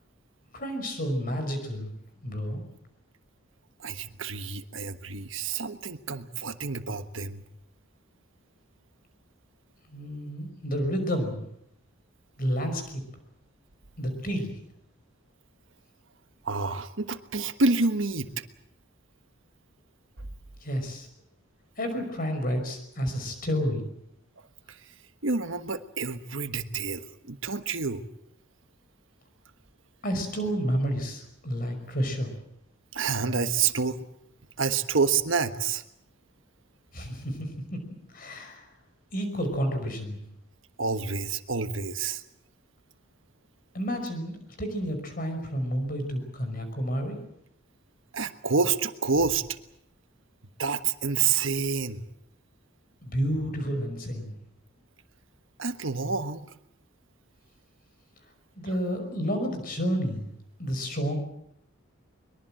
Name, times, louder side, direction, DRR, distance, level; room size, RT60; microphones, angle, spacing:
voice 1, 0.5-1.9 2.2-2.6 9.9-11.5 12.4-13.0 14.0-14.5 20.6-21.1 21.8-23.8 30.0-32.3 36.9-37.8 38.1-38.7 39.1-40.2 43.7-47.2 53.0-54.3 58.6-60.3 60.6-61.2, equal, 45° left, 6 dB, 5.6 m, -30 dB
voice 2, 3.8-7.4 16.4-18.4 24.7-24.8 25.2-28.0 32.9-34.0 34.6-35.8 40.8-42.2 48.1-49.4 50.6-52.0 55.6-56.5, right 4 dB, 70° right, 10 dB, 1.3 m, -28 dB
23.0 x 22.5 x 7.7 m, 0.76 s
head